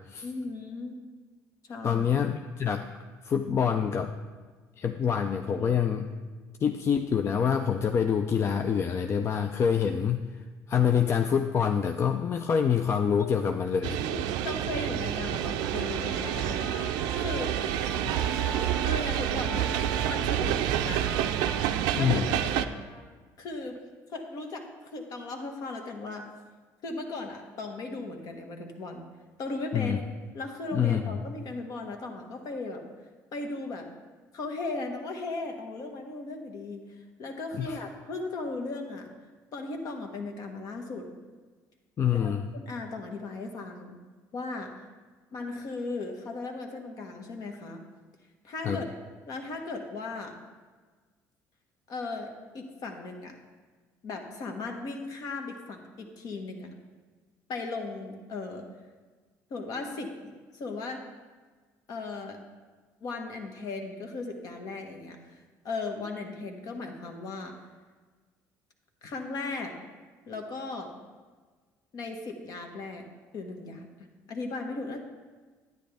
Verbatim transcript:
อือหือใช่ตอนเนี้ยจากฟุตบอลกับ เอฟ วัน เนี่ยผมก็ยังคิดคิดอยู่นะว่าผมจะไปดูกีฬาอื่นอะไรได้บ้างเคยเห็นอเมริกันฟุตบอลแต่ก็ไม่ค่อยมีความรู้เกี่ยวกับมันเลยต้องเคยเห็นในหนังเหรอคืออเมริกันฟุตบอลอะตอนที่เด็กๆอะอืมคือรู้จักคือต้องเล่าคร่าวๆแล้วกันว่าคือเมื่อก่อนอะตองไม่ดูเหมือนกันในอเมริกันฟุตบอลตองดูไม่เป็นอืมแล้วคือโรงเรียนอืมตองก็มีการฟุตบอลแล้วตองอะก็ไปแบบไปดูแบบเขาเฮกันตองก็เฮตองเรื่องมันไม่รู้เรื่องอยู่ดีแล้วก็คือแบบเพิ่งจะรู้เรื่องอะตอนที่ตองอะไปอเมริกามาล่าสุด อืมแล้วคุณอาต้องอธิบายให้ฟังว่ามันคือเขาจะเริ่มกันเส้นตรงกลางใช่ไหมคะถ้าเกิดครับแล้วถ้าเกิดว่าเอออีกฝั่งหนึ่งอะแบบสามารถวิ่งข้ามอีกฝั่งอีกทีมหนึ่งอะไปลงเออสมมติว่าสิบสมมติว่าเออ one and ten ก็คือสิบยานแรกอย่างเงี้ยเออ one and ten ก็หมายความว่าครั้งแรกแล้วก็ในสิบยาร์ดแรกหรือหนึ่งยาร์ดอะอธิบายไม่ถูกนะ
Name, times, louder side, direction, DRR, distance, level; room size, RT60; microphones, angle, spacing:
voice 1, 0.2-1.0 1.7-2.1 13.2-13.4 14.0-17.5 18.8-19.7 20.1-20.6 20.8-21.1 21.9-22.8 23.4-23.8 24.1-26.2 26.8-29.1 29.4-30.0 30.3-32.8 33.3-33.9 34.3-39.1 39.5-41.1 42.1-44.0 44.3-44.9 45.3-47.8 48.4-48.9 49.3-50.4 51.9-52.3 52.5-53.4 54.0-56.7 57.5-58.7 59.5-61.0 61.9-62.4 63.0-67.5 69.0-69.7 70.3-70.9 71.9-73.0 73.3-75.0, left 3 dB, 60° left, 4 dB, 1.3 m, -37 dB
voice 2, 1.8-2.9 3.2-4.1 4.8-6.1 6.6-10.2 10.7-14.0 18.0-18.2 22.0-22.3 29.7-30.0 30.7-31.2 37.6-37.8 42.0-42.5 48.6-48.8, left 7 dB, 40° left, 7 dB, 0.4 m, -26 dB
Moving Train, 13.8-22.7, right 11 dB, 85° right, 0.4 m, -28 dB
Trumpet, 15.6-23.0, left 2 dB, 80° left, 1.6 m, -42 dB
10.0 x 9.3 x 3.4 m, 1.4 s
supercardioid pair, 90°, 7 cm